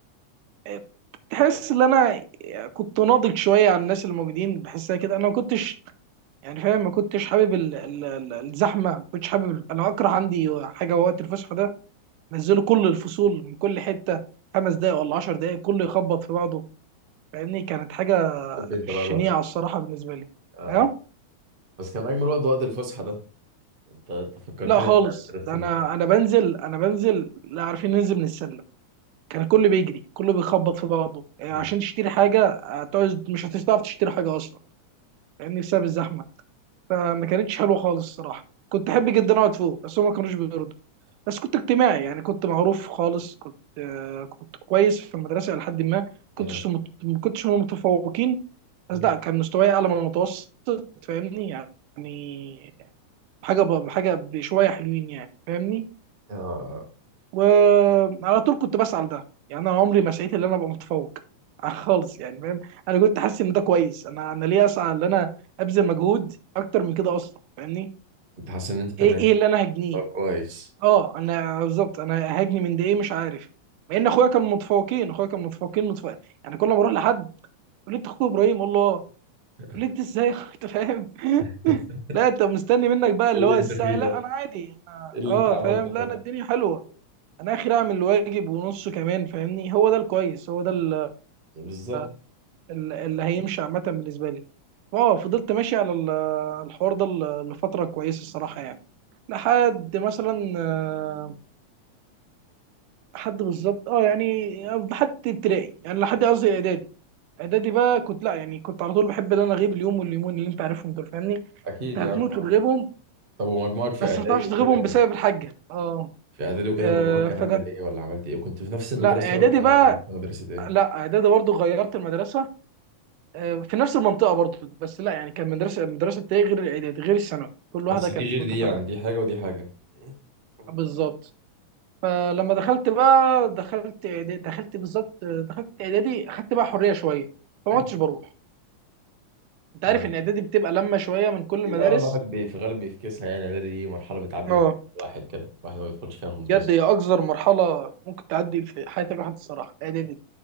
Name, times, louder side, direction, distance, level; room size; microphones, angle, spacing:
voice 1, 1.3-5.7 6.4-11.7 12.3-14.2 14.5-16.6 17.3-20.3 20.7-20.9 24.7-25.1 25.5-28.6 29.3-34.5 35.4-36.2 36.9-38.4 38.7-40.7 41.3-43.3 43.8-44.3 44.7-46.1 46.4-48.4 48.9-50.8 51.1-51.7 52.0-52.6 53.4-55.8 57.3-59.2 59.5-61.1 61.6-62.6 62.9-65.3 65.6-66.3 66.6-67.3 67.6-67.9 69.0-70.0 70.8-73.5 73.9-76.2 76.4-77.3 77.9-79.0 79.7-81.9 82.1-86.8 87.4-91.1 91.9-92.1 92.7-94.4 94.9-98.8 99.3-101.4 103.1-106.8 107.4-111.4 112.0-112.9 114.0-116.1 116.8-117.6 119.0-120.0 120.6-122.5 123.3-127.5 127.7-128.3 128.7-128.8 130.7-131.1 132.0-137.3 137.7-138.2 139.8-142.0 144.5-144.7 146.5-150.1, right 9 dB, 85° right, 2.2 m, -23 dB
voice 2, 18.6-19.4 20.5-20.9 21.8-23.2 23.9-24.3 24.6-25.1 25.5-25.7 31.5-31.6 46.4-46.6 48.9-49.1 56.3-56.8 68.4-69.2 69.9-70.7 79.6-79.8 81.4-81.5 81.9-82.0 83.3-84.1 85.1-86.1 91.5-92.1 111.6-112.5 113.4-114.9 116.4-119.7 120.1-120.7 127.9-129.6 130.0-130.1 137.7-137.9 139.8-140.1 141.6-144.6 145.0-146.7, right 1 dB, 50° right, 0.6 m, -29 dB
8.7 x 5.9 x 3.1 m
omnidirectional pair, 3.5 m